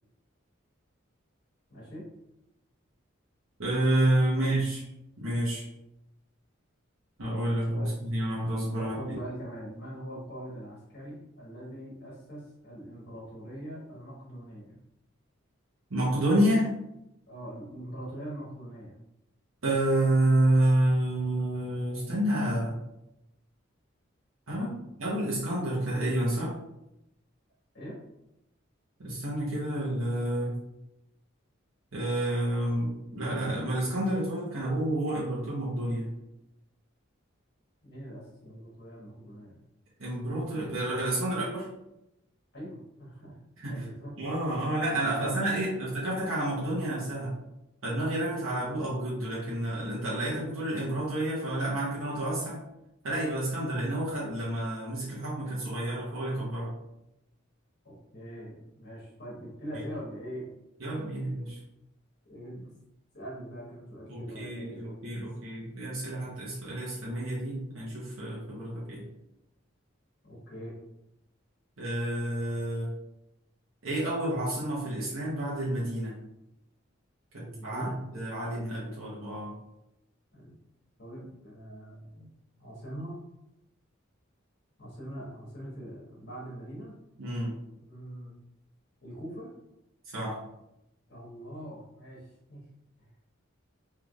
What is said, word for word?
ماشي. آه ماشي ماشي. أقول لك بس طيب ثانية واحدة أصبر خد عليك. سؤال كمان، من هو القائد العسكري الذي أسس الإمبراطورية المقدونية؟ مقدونيا. اه الإمبراطورية المقدونية. آه استنى. أول أول إسكندر تقريبا صح؟ ايه؟ استنى كده ال- آه لا لا، ما الإسكندر اتولد كان أبوه وهو إمبراطور مقدونيا. مين اللي أسس الإمبراطورية المقدونية؟ إمبراطور ال- الإسكندر الأكبر. أيوه. بالظبط. اه اه لا انا اصل انا ايه افتكرتك على مقدونيا نفسها، فدماغي راحت على ابوه او جده، لكن انت لقيتك بتقول الامبراطوريه فلا معنى كده انه توسع. فلا يبقى اسكندر، لان هو خد لما مسك الحكم كانت صغيره فهو اللي كبرها. اوكي ماشي. طيب جبت لي أسئلة ولا ايه؟ يلا بينا يا باشا. إيه بس اسألني بقى كام سؤال كده اوكي حلو اوكي لذيذ. اوكي، في اسئله حتى اسئله اسلاميه دي هنشوف آه، خبرتك ايه. اوكي. آه... ايه اول عاصمه في الاسلام بعد المدينه؟ كانت في المدينة. عهد علي بن ابي طالب اه. طالب آه عاصمة. عاصمة عاصمة بعد المدينة. امم مم. الكوفة. صح. الله ماشي.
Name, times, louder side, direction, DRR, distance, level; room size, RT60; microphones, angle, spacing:
voice 1, 1.7-2.0 4.3-4.5 7.7-8.0 8.8-14.8 17.3-18.9 24.5-24.7 27.7-28.0 37.8-39.6 42.5-43.3 43.7-44.1 45.5-45.9 53.6-53.7 57.8-60.5 62.3-62.7 63.1-65.4 70.2-70.8 77.4-78.0 80.3-80.5 81.0-82.3 82.6-83.2 84.8-86.9 87.9-88.3 89.0-89.5 91.1-92.6, equal, 50° left, -5 dB, 1.4 m, -43 dB
voice 2, 3.6-4.8 5.2-5.6 7.2-9.2 15.9-16.7 19.6-22.8 24.5-24.7 25.0-26.5 29.0-30.6 31.9-36.1 40.0-41.7 43.6-43.8 44.2-47.4 47.8-52.6 53.0-56.7 60.8-61.6 64.1-69.0 71.8-72.9 73.8-76.2 77.3-79.5 87.2-87.5 90.1-90.4, right 1 dB, 75° right, -7 dB, 1.0 m, -29 dB
3.4 x 3.4 x 2.4 m, 0.86 s
head